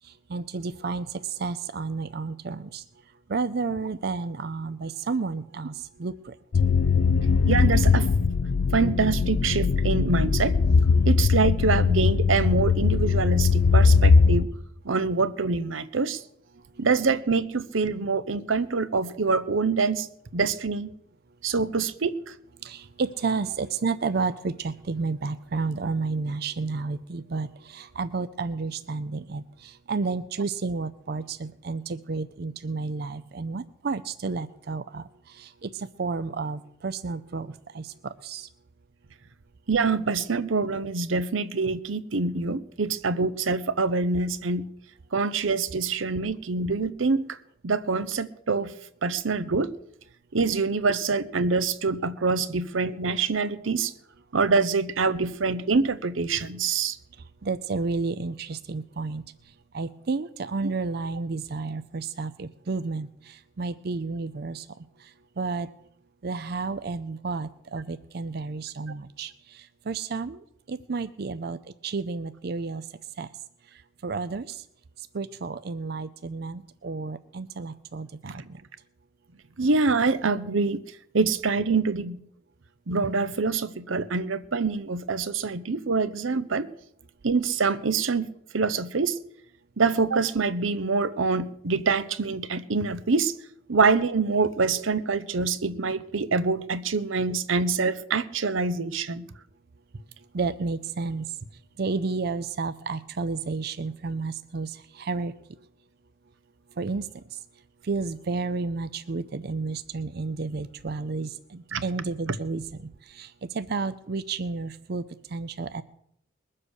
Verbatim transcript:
and to define success on my own terms rather than uh, by someone else's blueprint. Yeah, that's a f- fantastic shift in mindset. It's like you have gained a more individualistic perspective on what truly matters. Does that make you feel more in control of your own dens- destiny, so to speak? It does. It's not about rejecting my background or my nationality, but about understanding it and then choosing what parts to integrate into my life and what parts to let go of. It's a form of personal growth, I suppose. Yeah, personal problem is definitely a key theme here. It's about self awareness and conscious decision making. Do you think the concept of personal growth is universal understood across different nationalities, or does it have different interpretations? That's a really interesting point. I think the underlying desire for self improvement might be universal, but the how and what of it can vary so much. For some, it might be about achieving material success. For others, spiritual enlightenment or intellectual development. Yeah, I agree. It's tied into the broader philosophical underpinning of a society. For example, in some Eastern philosophies, the focus might be more on detachment and inner peace, while in more Western cultures, it might be about achievements and self actualization. That makes sense. The idea of self actualization from Maslow's hierarchy, for instance, feels very much rooted in Western individualis- individualism. It's about reaching your full potential at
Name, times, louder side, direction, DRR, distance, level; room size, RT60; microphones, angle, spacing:
voice 1, 0.3-2.8 3.3-6.4 22.6-37.5 37.7-38.5 57.4-59.2 59.7-64.7 65.4-65.7 66.2-70.4 70.7-72.8 73.2-73.3 74.0-74.6 75.1-78.4 100.3-101.3 101.8-105.3 106.8-107.1 107.8-112.6 113.1-115.0 115.3-115.8, right 4 dB, 55° right, 13 dB, 0.5 m, -31 dB
sound 1, 6.5-14.4, left 5 dB, 75° left, 0.5 m, -20 dB
voice 2, 7.5-8.1 8.7-10.6 11.1-14.5 14.8-16.2 16.8-20.1 20.3-20.9 21.4-22.3 39.7-44.7 45.1-47.4 47.6-48.7 49.0-49.7 50.3-53.9 54.3-57.0 60.6-60.7 78.2-78.5 79.6-80.8 81.1-82.3 82.9-86.7 87.2-88.3 88.5-89.2 89.8-93.3 93.7-99.3 111.7-111.8, right 4 dB, 85° right, 14 dB, 0.8 m, -25 dB
21.0 x 7.6 x 6.5 m, 0.73 s
head